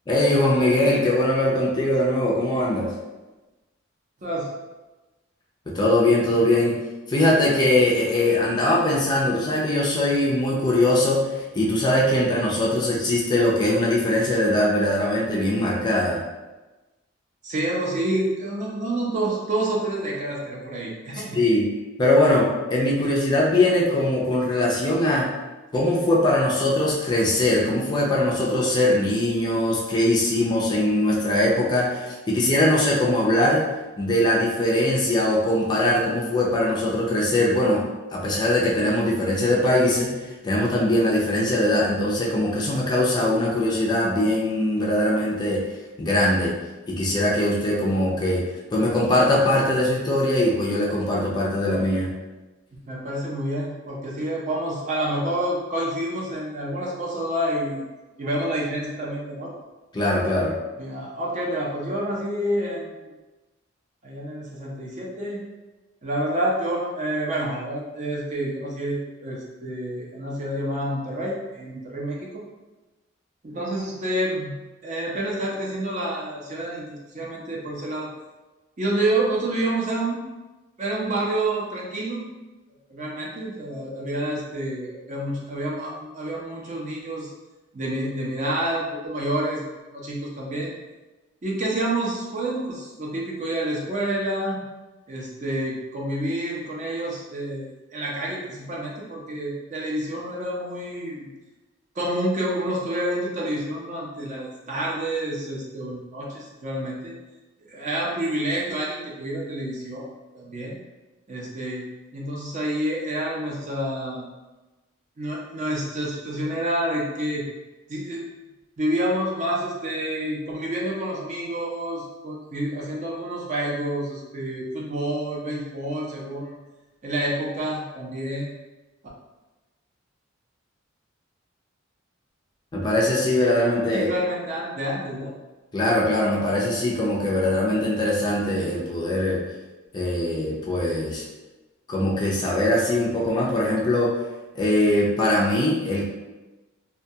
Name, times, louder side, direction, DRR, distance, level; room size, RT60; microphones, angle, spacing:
voice 1, 0.1-2.9 5.7-6.7 7.1-16.2 21.1-21.7 22.0-25.3 25.7-33.7 34.0-37.9 38.1-45.6 46.0-46.6 46.9-48.5 48.7-52.1 59.9-60.5 132.7-134.1 135.7-139.4 139.9-141.2 141.9-144.2 144.6-146.0, left 1 dB, 20° left, -3 dB, 0.4 m, -21 dB
voice 2, 17.4-21.4 52.9-57.8 58.2-59.5 60.8-63.1 64.0-65.5 66.0-72.4 73.4-74.5 74.8-78.1 78.8-80.2 80.8-82.3 82.9-87.3 87.7-89.7 89.9-90.7 91.4-94.6 95.1-101.3 102.0-107.1 107.6-110.1 110.3-110.8 111.3-114.2 115.2-117.4 117.9-118.2 118.8-126.6 127.0-128.5 133.9-135.3, right 1 dB, 40° right, -3 dB, 0.5 m, -28 dB
2.2 x 2.2 x 2.7 m, 1.1 s
head